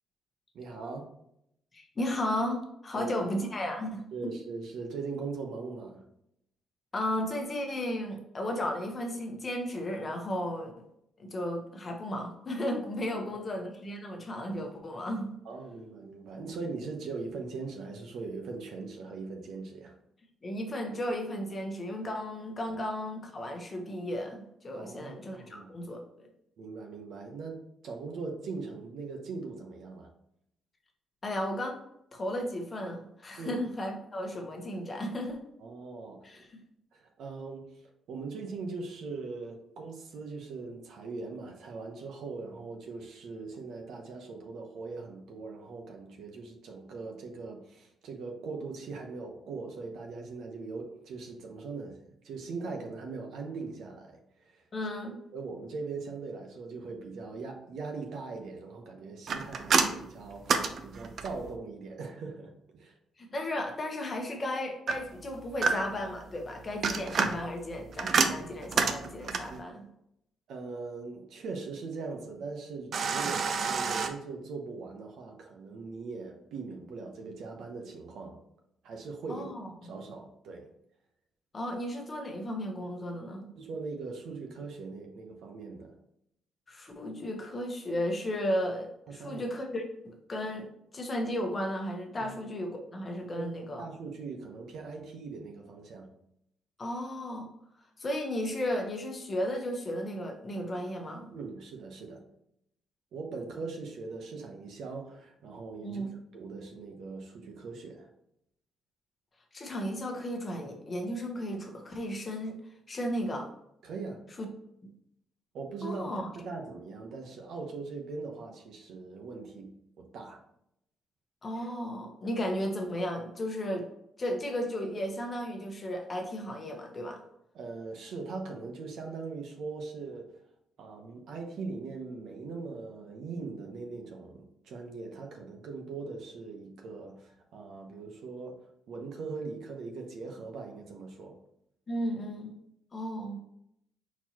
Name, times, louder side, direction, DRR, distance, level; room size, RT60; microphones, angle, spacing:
voice 1, 0.5-1.1 2.9-3.2 4.1-6.0 13.1-13.4 15.4-19.9 24.7-25.8 26.6-30.1 33.4-33.6 35.6-36.4 36.9-37.7 38.1-54.6 55.3-62.9 69.4-69.7 70.5-78.4 78.8-79.5 79.8-80.7 83.6-85.9 89.1-89.4 92.2-92.3 93.3-93.5 93.8-96.1 101.3-102.2 103.1-108.1 113.8-114.2 115.5-120.4 127.5-130.3 130.8-138.6 138.9-141.4, right 4 dB, 75° right, 3 dB, 0.8 m, -40 dB
voice 2, 1.7-4.3 6.9-10.7 11.2-15.3 20.4-26.3 31.2-31.8 32.1-35.4 36.2-36.6 54.7-55.2 63.2-69.8 73.2-73.4 79.3-79.7 81.5-83.5 86.7-90.7 90.9-93.8 96.8-97.5 98.0-101.3 105.8-106.1 109.5-112.6 112.9-113.5 114.4-114.5 115.8-116.3 121.4-123.9 124.2-127.2 141.9-142.5 142.9-143.4, left 1 dB, 35° left, 3 dB, 1.0 m, -34 dB
sound 1, 59.3-61.5 64.9-66.1 66.6-69.6 72.9-74.1, right 5 dB, 55° right, 0.5 m, -29 dB
4.4 x 4.1 x 2.9 m, 0.77 s
cardioid pair, 90°, 0 cm